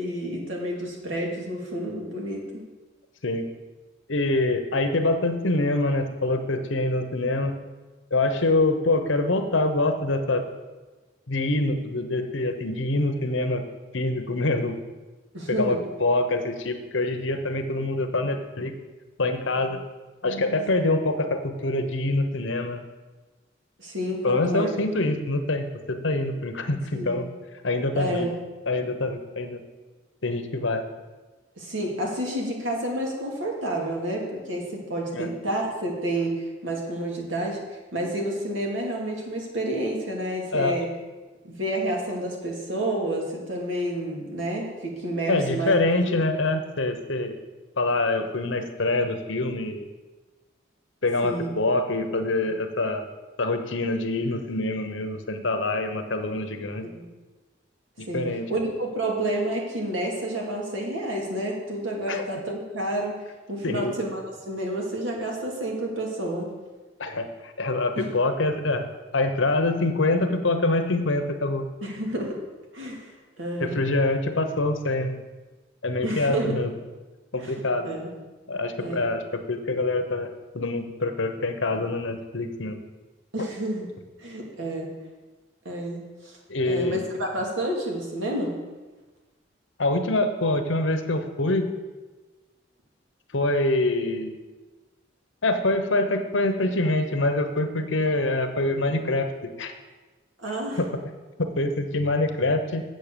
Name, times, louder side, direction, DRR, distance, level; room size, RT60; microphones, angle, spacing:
voice 1, 0.0-2.6 15.3-15.8 23.8-24.8 26.9-27.2 27.9-28.3 31.6-37.6 37.9-40.9 41.4-45.8 46.1-46.2 51.2-51.5 56.8-57.1 58.1-63.2 63.5-66.5 68.0-68.1 71.8-72.4 72.7-73.1 73.4-73.8 76.0-76.5 77.4-77.5 77.8-78.1 78.8-79.1 83.3-83.9 84.2-84.9 85.6-86.4 86.7-88.5 100.4-100.8, right 1 dB, 85° right, 0 dB, 2.5 m, -29 dB
voice 2, 4.1-7.5 8.1-10.4 11.3-13.6 13.9-14.8 15.5-18.7 19.2-19.8 20.2-22.8 24.2-27.3 27.6-28.3 28.7-29.6 30.2-30.8 35.1-35.3 40.5-40.8 45.3-47.4 47.8-49.9 51.0-53.1 53.4-56.9 58.0-58.5 62.1-62.2 63.6-64.0 67.0-68.9 69.1-71.6 73.6-75.1 75.8-76.7 77.3-77.9 78.5-80.3 80.5-82.8 86.5-87.0 89.8-91.7 93.3-94.3 95.4-99.7 100.8-100.9 101.4-102.8, left 2 dB, 80° left, 7 dB, 1.1 m, -25 dB
8.0 x 7.7 x 6.9 m, 1.2 s
head